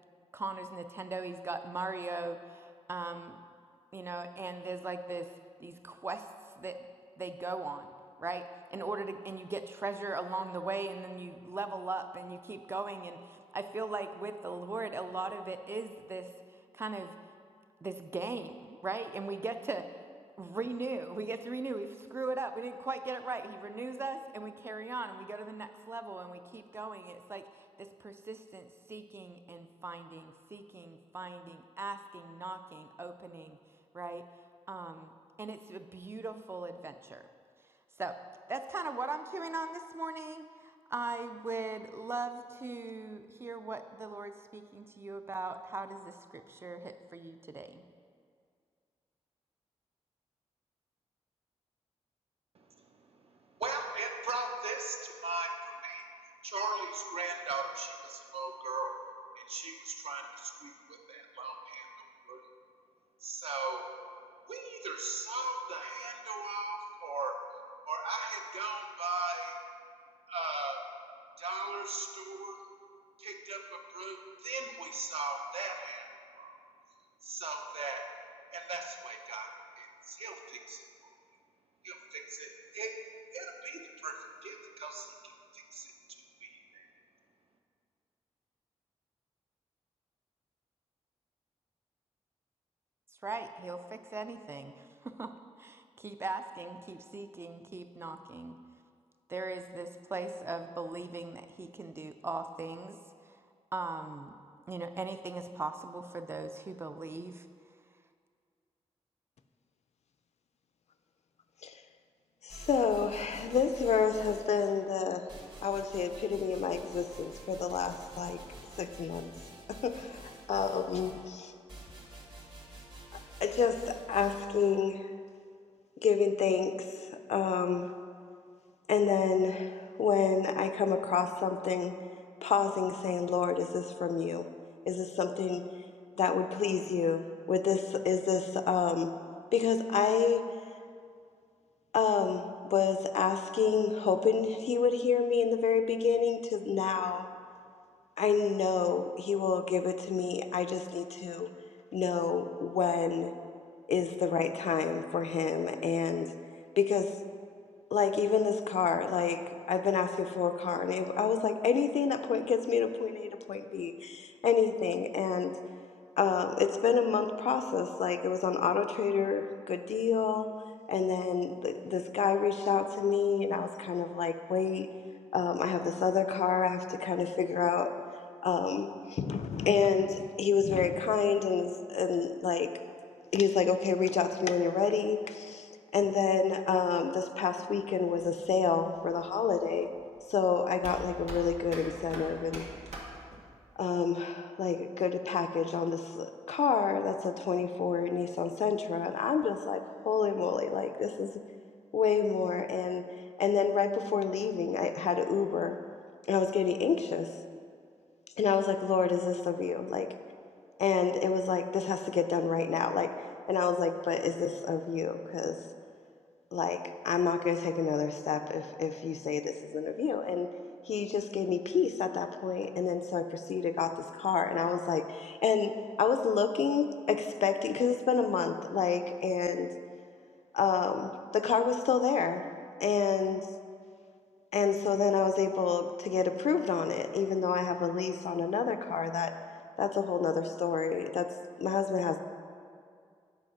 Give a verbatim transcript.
Connor's Nintendo, he's got Mario, um, you know, and there's like this, these quests that they go on, right? In order to, and you get treasure along the way, and then you level up and you keep going. And I feel like with the Lord, a lot of it is this kind of, this game, right? And we get to renew, we get to renew, we screw it up, we didn't quite get it right. He renews us and we carry on and we go to the next level and we keep going. It's like this persistent seeking and finding, seeking, finding, asking, knocking, opening, right? Um, and it's a beautiful adventure. So that's kind of what I'm chewing on this morning. I would love to hear what the Lord's speaking to you about. How does this scripture hit for you today? Well, it brought this to mind for me. Charlie's granddaughter, she was a little girl, and she was trying to sweep with that long-handled broom. So we either sawed the handle off, or or I had gone by a dollar store, picked up a broom, then we sawed that handle off. So that, and that's the way God is. He'll fix it. He'll fix it. it. It'll be the perfect gift because He can fix it to be there. That's right. He'll fix anything. Keep asking, keep seeking, keep knocking. There is this place of believing that He can do all things. Um, you know, anything is possible for those who believe. So this verse has been the, I would say, epitome of my existence for the last like six months. um, just asking, giving thanks, um, and then when I come across something, pausing, saying, Lord, is this from you? Is this something that would please you? With this, is this, um, because I Um, was asking, hoping He would hear me in the very beginning, to now I know He will give it to me. I just need to know when is the right time for Him. And because like even this car, like I've been asking for a car, and I was like, anything that point gets me to point A to point B, anything. And um, it's been a month process. Like it was on Auto Trader, good deal. And then th- this guy reached out to me, and I was kind of like, wait, um, I have this other car I have to kind of figure out. Um, and he was very kind, and, and like, he was like, okay, reach out to me when you're ready. And then um, this past weekend was a sale for the holiday. So I got like a really good incentive and um, like a good package on this car. That's a twenty-four Nissan Sentra, and I'm just like, holy moly, like this is way more. And and then right before leaving, I had an Uber, and I was getting anxious, and I was like, Lord, is this of you? Like, and it was like, this has to get done right now. Like, and I was like, but is this of you? Because like I'm not going to take another step if if you say this isn't of you. And He just gave me peace at that point, and then so I proceeded, got this car, and I was like, and I was looking, expecting, because it's been a month, like, and um, the car was still there, and and so then I was able to get approved on it, even though I have a lease on another car. That that's a whole nother story. That's my husband has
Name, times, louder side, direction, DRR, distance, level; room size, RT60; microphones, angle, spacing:
voice 1, 0.3-3.4 3.9-5.3 5.6-6.3 6.6-6.8 7.2-7.9 8.2-16.3 16.7-17.1 17.8-19.9 20.4-33.6 33.9-34.2 34.7-37.2 38.0-38.2 38.5-47.8 93.2-98.6 99.3-103.0 103.7-104.3 104.7-107.5, right 3 dB, 20° right, 9 dB, 0.4 m, -39 dB
voice 2, 53.6-56.0 56.4-58.9 59.4-61.9 62.3-62.4 63.2-63.9 64.5-67.4 67.9-69.6 70.3-70.8 71.4-72.6 73.2-76.1 76.4-76.6 77.2-78.0 78.5-79.5 79.8-81.1 81.8-82.9 83.3-85.9 86.4-86.9, right 3 dB, 60° right, 4 dB, 0.8 m, -38 dB
voice 3, 112.4-115.2 115.6-118.4 118.8-119.3 119.7-121.5 123.1-125.1 126.0-127.9 128.9-131.9 132.4-134.5 134.9-135.6 136.2-139.1 139.5-140.5 141.9-147.3 148.2-151.5 151.9-153.3 153.9-156.3 156.8-157.2 157.9-159.4 159.7-165.6 166.2-170.5 170.9-174.9 175.3-177.9 178.4-182.7 183.3-185.7 185.9-189.9 190.3-192.6 193.8-201.3 201.9-205.8 206.3-207.3 208.4-210.1 210.8-215.6 216.5-220.5 220.9-229.7 230.5-232.5 232.8-233.5 234.5-239.3 239.8-241.3 241.6-242.2, left 6 dB, 80° left, 9 dB, 0.4 m, -29 dB
sound 1, 112.5-114.8 115.3-124.8, right 2 dB, 45° right, 1.5 m, -50 dB
sound 2, 187.8-193.7, right 1 dB, 90° right, 1.4 m, -44 dB
9.0 x 4.8 x 5.8 m, 2.2 s
wide cardioid pair, 160°, 11 cm